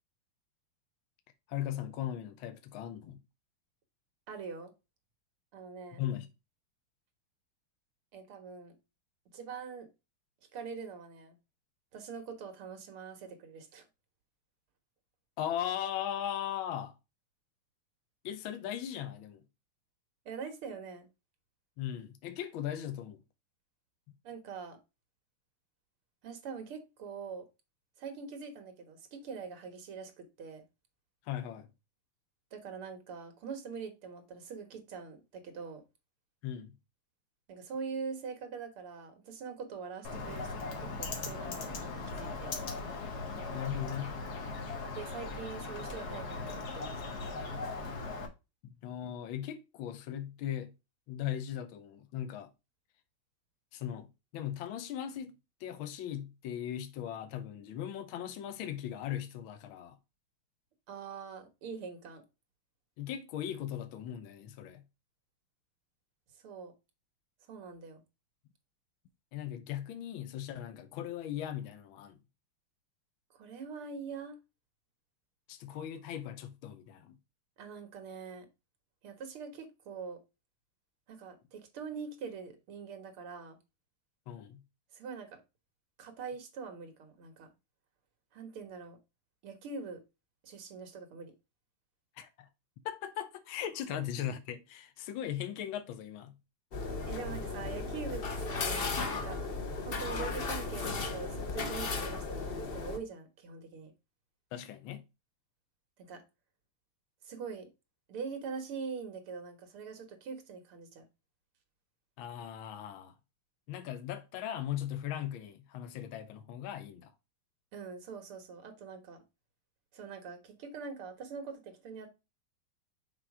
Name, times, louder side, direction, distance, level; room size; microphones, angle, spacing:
voice 1, 1.5-3.2 5.9-6.3 15.4-16.9 18.2-19.4 21.8-23.2 31.3-31.7 36.4-36.8 43.5-44.2 48.6-50.7 51.1-52.5 53.7-54.1 54.3-55.3 55.6-60.0 63.0-64.8 69.3-72.2 75.5-77.2 84.3-84.6 92.2-92.5 92.8-96.3 104.5-105.0 112.2-113.1 113.7-117.1, left 10 dB, 70° left, 1.6 m, -38 dB
voice 2, 4.3-4.7 5.5-6.1 8.1-8.8 9.3-9.9 10.5-11.4 11.9-13.8 20.3-21.1 24.2-24.8 26.2-27.5 28.0-30.6 32.5-35.8 37.5-41.8 42.1-42.6 44.9-47.2 60.9-62.2 66.4-66.7 67.5-68.0 73.3-74.4 77.6-78.5 79.0-80.2 81.1-83.6 84.9-85.4 86.0-87.5 88.3-89.0 89.4-90.0 90.4-91.3 97.1-99.4 99.8-103.9 106.1-106.2 107.2-107.7 108.1-111.1 117.7-119.2 119.9-122.1, right 5 dB, 75° right, 2.3 m, -43 dB
Bird, 40.0-48.3, left 3 dB, 50° left, 1.6 m, -39 dB
sound 1, 96.7-103.0, left 3 dB, 85° left, 0.5 m, -35 dB
6.1 x 4.1 x 4.8 m
omnidirectional pair, 2.4 m